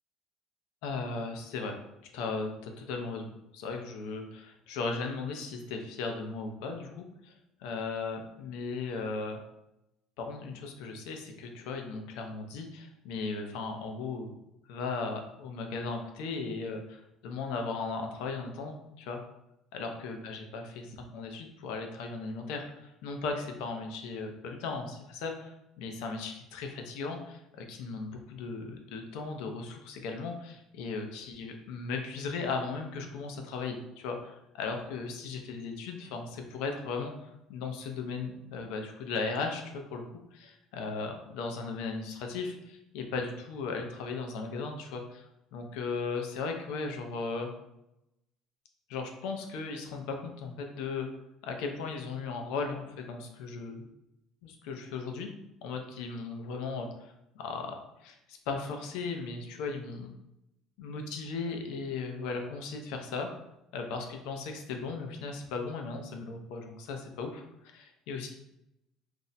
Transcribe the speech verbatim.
Heu, c'est vrai. Tu as tu as totalement raison. C'est vrai que je je leur ai jamais demandé si ils étaient fiers de moi ou pas du coup, heu, mais heu, par contre une chose que je sais, c'est que, tu vois, ils m'ont clairement dit, mais heu, enfin, en gros, va au magasin à côté et heu, demande à avoir un un travail en attendant, tu vois? Alors que, bah, j'ai pas fait cinq ans d'études pour aller travailler en alimentaire. Non pas que c'est pas un métier, heu, pas bien, hein, c'est pas ça, mais c'est un métier qui est très fatigant, heu, qui demande beaucoup de de temps, de ressources également et heu, qui, heu, m'épuiserait avant même que je commence à travailler, tu vois? Alors que si j'ai fait des études, enfin, c'est pour être vraiment dans ce domaine, heu, bah, du coup de la R H, tu vois, pour le coup, heu, dans un domaine administratif et pas du tout, heu, aller travailler dans un magasin, tu vois? Donc heu, c'est vrai que ouais, genre, heu Genre, je pense qu'ils se rendent pas compte, en fait, de à quel point ils ont eu un rôle, en fait, dans ce que je ce que je fais aujourd'hui. En mode qu'ils m'ont vraiment, heu, bah, c'est pas forcé, mais tu vois, ils m'ont motivé et heu, voilà, conseillé de faire ça, heu, parce qu'ils pensaient que c'était bon, mais au final, c'est pas bon et maintenant ça me le reproche, donc ça, c'est pas ouf et aussi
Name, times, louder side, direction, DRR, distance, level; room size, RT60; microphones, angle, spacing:
voice 1, 0.8-1.7 2.1-7.3 7.6-9.4 10.2-14.3 14.7-19.2 19.7-37.1 37.5-40.1 40.3-47.5 48.9-51.1 51.4-53.9 54.4-55.3 55.6-60.1 60.8-63.3 63.7-68.3, left 4 dB, 90° left, 3 dB, 0.5 m, -37 dB
2.6 x 2.1 x 4.0 m, 0.86 s
cardioid pair, 155°, 0 cm